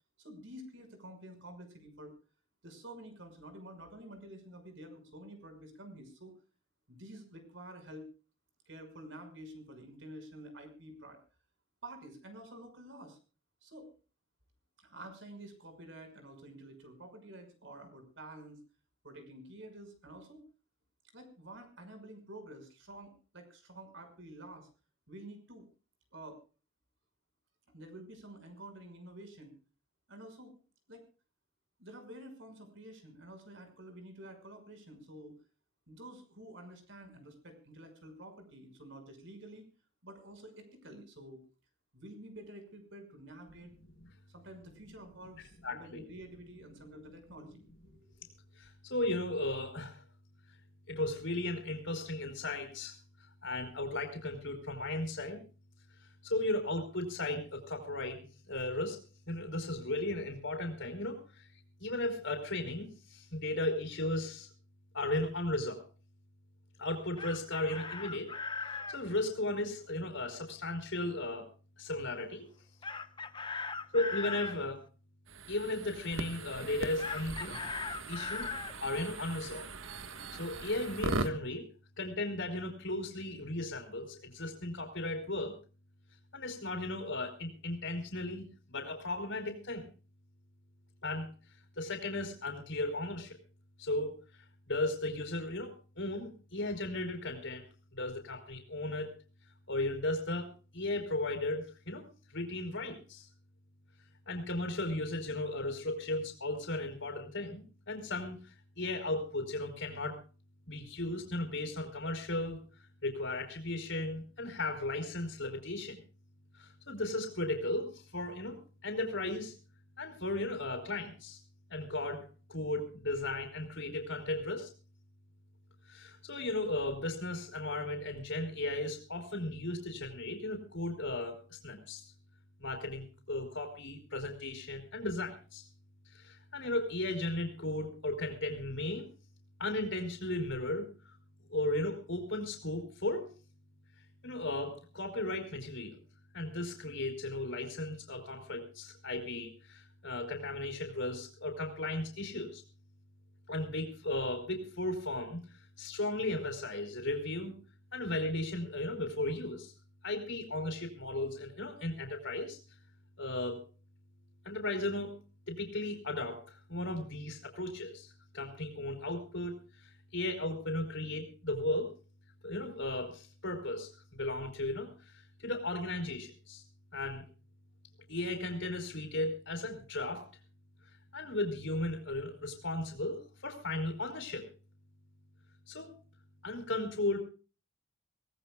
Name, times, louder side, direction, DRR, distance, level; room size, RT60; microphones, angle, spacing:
voice 1, 0.2-2.1 2.6-6.4 6.9-8.1 8.7-11.2 11.8-13.2 13.6-13.9 14.8-18.6 19.0-20.5 21.1-24.7 25.1-25.6 26.1-26.4 27.7-29.5 30.1-30.5 30.9-31.0 31.8-35.3 35.9-39.7 40.0-41.4 41.9-43.7 44.3-48.3, right 1 dB, 65° right, 7 dB, 5.9 m, -50 dB
voice 2, 45.6-46.0 48.6-50.0 50.9-53.0 53.4-55.4 56.0-59.0 59.3-61.5 61.8-64.5 64.9-65.8 66.8-68.3 68.6-71.5 71.8-72.5 73.9-74.8 75.5-77.6 78.1-78.5 78.8-79.7 80.1-81.7 82.0-85.6 86.3-89.9 91.0-91.3 91.8-93.4 93.8-99.1 99.7-102.0 102.3-103.3 104.3-110.2 110.7-116.0 116.5-119.5 120.0-121.4 121.7-122.2 122.5-124.7 125.9-132.1 132.6-135.7 136.1-139.1 139.6-141.1 141.5-143.3 144.2-146.0 146.3-152.6 153.5-157.6 157.9-159.7 160.0-162.6 163.2-163.6 164.4-165.1 165.5-171.9 172.4-176.6 176.9-177.2 178.1-180.3 181.1-184.5 185.7-185.9 186.4-187.2, left 2 dB, 65° left, 3 dB, 4.0 m, -36 dB
Chicken rooster, 66.9-69.0 72.8-74.6 77.0-78.8, left 4 dB, 25° left, 0.9 m, -39 dB
sound 1, 75.3-81.3, right 3 dB, 85° right, 1.6 m, -40 dB
25.0 x 18.0 x 2.4 m, 0.36 s
head